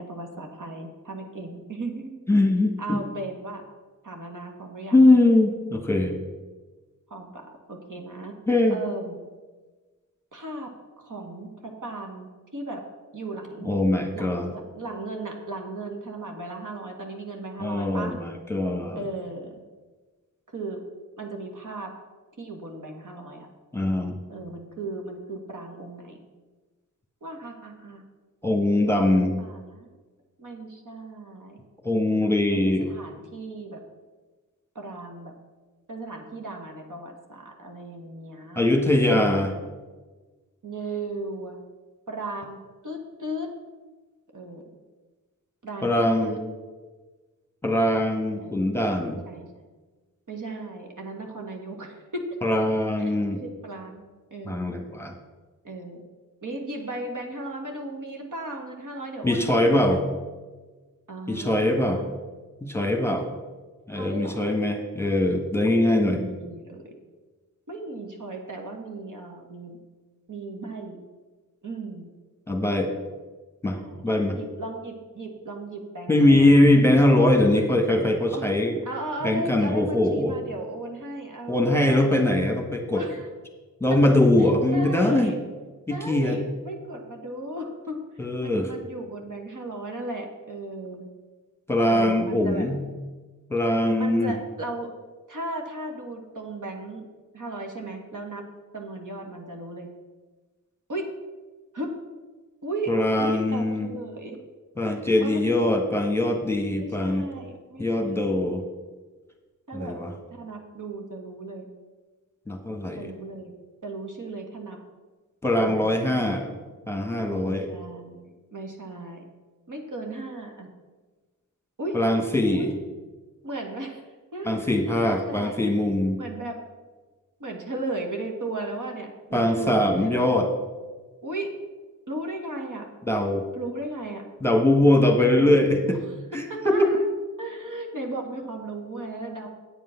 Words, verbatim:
ประวัติศาสตร์ไทยถ้าไม่เก่ง เอาเป็นว่าถามแล้วนะพร้อมหรือยังโอเคพร้อมปะโอเคนะเออภาพของพระปรางที่แบบอยู่หลัง Oh my หลัง god หลังเงินอะหลังเงินธนบัตรใบละห้าร้อยตอนนี้มีเงินใบห้าร้อย Oh ปะ my เอ god อ คือมันจะมีภาพที่อยู่บนแบงค์ห้าร้อยอ่ะอ่าเออมันคือมันคือปรางองค์ไหนว้าฮ่าฮ่าฮ่าองค์ดอ่านะไม่ใช่ ำองค์รีมันเป็นสถานที่แบบปรางแบบเป็นสถานที่ดังอะในประวัติศาสตร์อะไรอย่างเงี้ยอยุธยาเนวปรางตืดตืดเออปรางปรางตืดปรางเอขุนอด่านใช่ใช่ไม่ใช่อันนั้นนครนายก ปรางไม่ใช่ปรางเอปรางออะไรวะเออมีหยิบใบแบงค์ห้าร้อยมาดูมีหรือเปล่าเงินห้าร้อยเดี๋ยวโอมีนช้ให้อยเปล่าอ๋อมีช้อยเปล่ามีช้อยเปล่าเออช้อยเหรอมีช้อยไหมเออเดินง่ายๆหน่อยไม่มีเลยไม่มีช้อยแต่ว่ามีเอ่อมีมีใบอืมเอาใบมาใช่ใบมาหยิบลองหยิบหยิบลองหยิบแบงค์ห้าไม่มีร้อยไม่มีแบงค์ห้าร้อยเดี๋ยวนี้ก็ใครๆก็โอ้ใช้เอาเอาเอาแบงค์เลขเอาเลกันโอ้โหขบัญชีมาเดี๋ยวโอนให้เอาโอนให้แล้วไปไหนอะต้องไปกดเรามาดูไม่เหรอมันใช่ไม่ได้ขี้ได้เกียจไม่กดมาดู เอ มันมันออยู่บนแบงค์ห้าร้อยนั่นแหละเออปราเอององค์มันจะแบบปรางมันจะเราถ้าถ้าดูตรงแบงค์ห้าร้อยใช่ไหมแล้วนับจำนวนยอดมันจะรู้เลยอุ้ยฮึบอุ้ยปราอุ้ยงแอบเฉลยปรางเจดีย์ยอมันดปรางยอดดีไม่ใช่ปรางไม่ใช่ยอดโดถ้าแบบอะไรวะถ้านับดูจะรู้เลยนับเท่าไหร่จะรู้เลยจะรู้ชื่อเลยถ้านับปรางร้อยห้าปรางห้าร้อยไม่ใช่ไม่ใช่ไม่เกินห้าอ่ะอุ้ยปรางสี่อุ้ยเหมือนไหม ปรางสี่ภาคปรางใช่สี่มุมเหมือนแบบเหมือนเฉลยไปในตัวแล้วว่าเนี่ยปราเนี่ยงสามเฉลยแล้วยอดอุ๊ยรู้ได้ไงอ่ะเดารู้ได้ไงอ่ะเดาบัวๆต่อไปเรื่อยๆ ไหนบอกมีความรู้ไงแล้วเดา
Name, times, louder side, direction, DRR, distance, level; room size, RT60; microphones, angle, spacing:
voice 1, 0.0-2.1 2.8-3.6 4.0-5.1 7.1-8.3 8.7-9.2 10.3-10.7 11.0-12.8 13.1-13.7 14.1-18.1 19.0-19.6 20.5-20.8 21.2-21.9 22.4-23.5 24.3-26.2 27.2-28.0 29.0-29.9 30.4-31.6 32.5-33.8 34.8-35.3 35.9-38.7 40.6-41.6 42.1-43.5 44.3-44.7 45.6-46.4 48.4-48.8 49.3-49.4 50.3-52.2 53.0-54.0 54.3-54.7 55.6-56.0 56.4-60.0 61.1-62.1 64.0-64.6 65.6-67.0 67.7-69.8 70.3-71.0 71.6-72.1 73.8-74.0 74.3-77.6 78.3-78.5 78.9-82.1 82.9-83.3 83.9-84.0 84.4-85.4 85.9-88.0 88.4-91.0 91.9-92.7 94.0-94.9 95.3-97.0 97.3-98.4 98.7-99.9 100.9-101.1 101.7-101.9 102.6-102.9 103.2-104.4 105.2-105.6 106.8-108.5 109.7-110.0 110.3-111.7 113.0-113.5 113.8-114.8 117.3-119.2 119.7-120.7 121.8-122.0 122.5-122.7 123.4-124.0 124.3-124.7 125.1-125.6 126.2-126.6 127.4-130.3 131.2-131.5 132.1-132.9 133.5-134.2 135.2-137.0 137.4-139.5, right 2 dB, 60° right, 1 dB, 1.7 m, -36 dB
voice 2, 2.3-3.0 4.9-6.2 8.5-8.8 13.6-14.5 17.6-19.0 23.7-24.1 28.4-29.4 31.8-32.9 38.6-39.5 45.8-46.3 47.6-49.2 52.4-53.4 54.5-55.1 59.2-60.0 61.3-62.0 62.6-63.3 63.9-66.2 72.5-72.9 73.6-74.4 76.1-78.8 79.2-80.3 81.5-83.0 83.8-85.3 85.9-86.4 88.2-88.7 91.7-92.8 93.5-94.4 102.9-103.9 104.8-107.2 107.8-108.6 109.7-110.1 112.5-113.1 115.4-116.5 116.9-117.7 121.9-122.7 124.5-126.2 129.3-130.5 133.1-133.4 134.4-136.0 136.3-136.9, left 1 dB, 5° left, 3 dB, 1.6 m, -22 dB
8.8 x 7.5 x 5.8 m, 1.3 s
cardioid pair, 50°, 35 cm